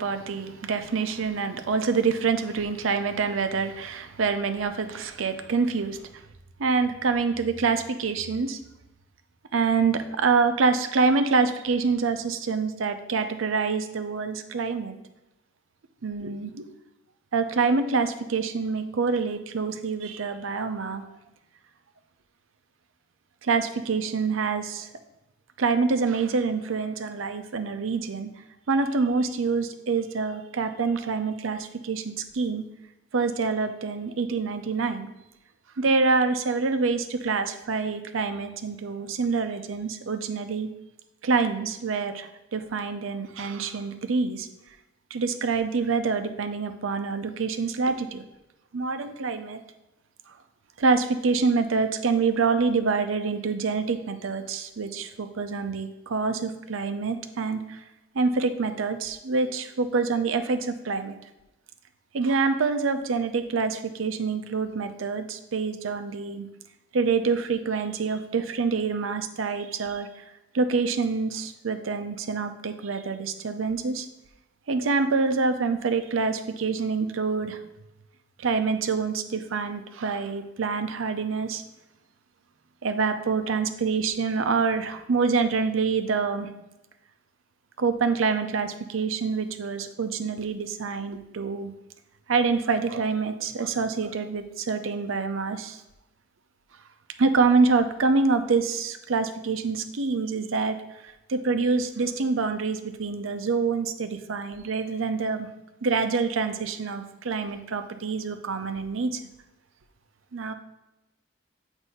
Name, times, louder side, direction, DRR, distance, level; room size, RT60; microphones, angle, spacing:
voice 1, 0.0-6.2 6.6-8.6 9.5-15.0 16.0-16.7 17.3-21.1 23.4-24.9 25.6-28.3 28.7-32.6 33.1-35.1 35.8-40.7 41.2-44.5 45.1-48.3 48.7-49.6 50.3-50.4 50.8-57.8 58.1-61.2 62.1-66.5 66.9-70.2 70.5-74.1 74.7-77.6 78.4-81.6 82.8-86.5 87.8-91.7 92.3-95.8 97.2-105.5 105.8-109.2 110.3-110.5, right 4 dB, 85° right, 8 dB, 0.6 m, -26 dB
8.0 x 2.7 x 5.5 m, 0.96 s
head